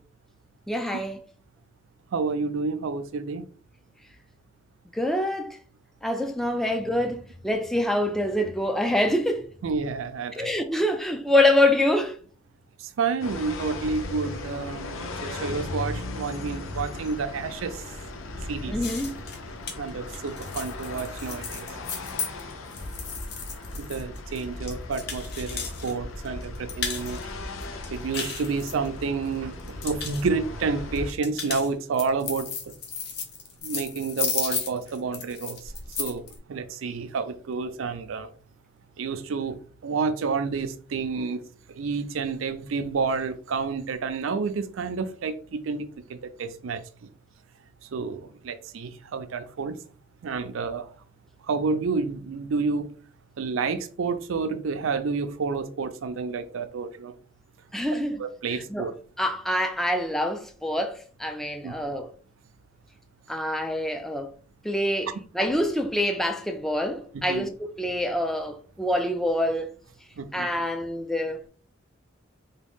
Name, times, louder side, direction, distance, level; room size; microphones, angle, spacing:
voice 1, 0.7-1.2 4.9-5.6 6.0-9.5 10.4-12.2 18.7-19.1 57.7-58.2 58.5-58.9 59.2-62.1 63.3-64.3 64.6-69.7 70.3-71.4, left 1 dB, ahead, 0.3 m, -26 dB
voice 2, 2.1-3.4 9.6-10.5 13.0-17.8 18.5-18.7 19.8-21.7 23.8-27.2 27.9-32.5 33.6-35.6 36.0-36.2 36.5-38.3 39.0-39.6 39.8-41.4 41.8-46.8 47.9-49.7 50.2-50.9 51.5-52.9 53.4-57.1 58.2-58.9 61.6-61.8 65.1-65.2 67.3-67.5 70.2-70.5, right 4 dB, 85° right, 0.4 m, -29 dB
sound 1, 13.2-31.1, left 2 dB, 90° left, 0.6 m, -37 dB
sound 2, 18.8-25.9 26.2-27.2 27.6-29.3 29.6-30.2 31.0-36.3, left 6 dB, 55° left, 0.8 m, -34 dB
sound 3, 27.9-28.9 33.6-33.7, left 3 dB, 70° left, 1.4 m, -40 dB
3.6 x 2.2 x 3.5 m
head